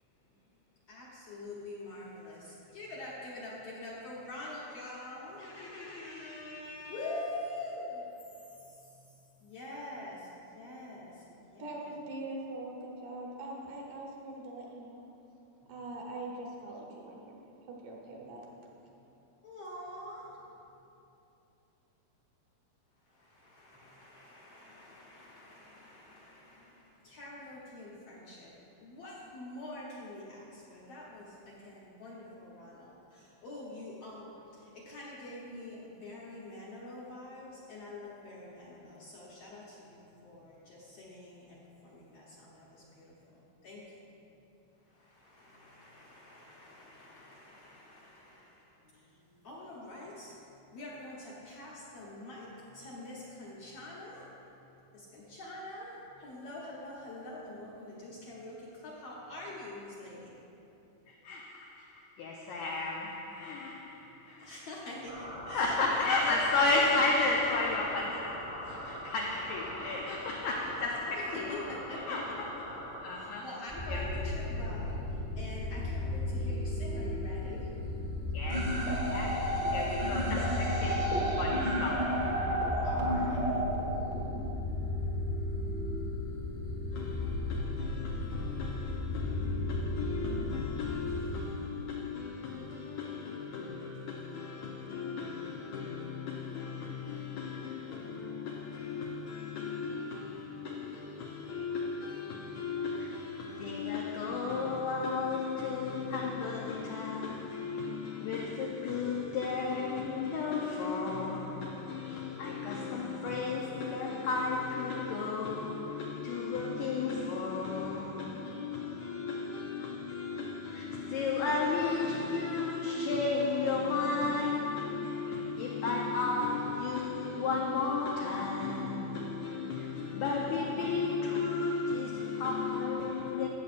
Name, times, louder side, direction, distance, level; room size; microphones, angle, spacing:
voice 1, 0.9-8.0 8.5-11.9 15.6-15.7 19.4-20.4 23.1-28.5 28.8-43.2 43.6-44.0 44.9-54.5 54.9-60.4 64.4-66.6 71.3-72.4 73.0-77.8 80.0-80.2 82.8-83.5, left 2 dB, 65° left, 1.7 m, -45 dB
voice 2, 11.6-15.1 15.7-17.4 17.7-18.4, right 2 dB, 75° right, 2.6 m, -42 dB
voice 3, 61.1-64.5 65.5-71.6 72.1-73.5 73.9-74.3 78.3-82.8 86.9-133.5, left 4 dB, 85° left, 1.6 m, -34 dB
sound 1, 65.1-73.3, equal, 40° left, 0.4 m, -42 dB
sound 2, 73.7-91.4, left 2 dB, 25° right, 0.5 m, -35 dB
sound 3, 78.5-84.5, right 1 dB, 50° right, 1.0 m, -32 dB
13.0 x 8.1 x 2.5 m
omnidirectional pair, 3.9 m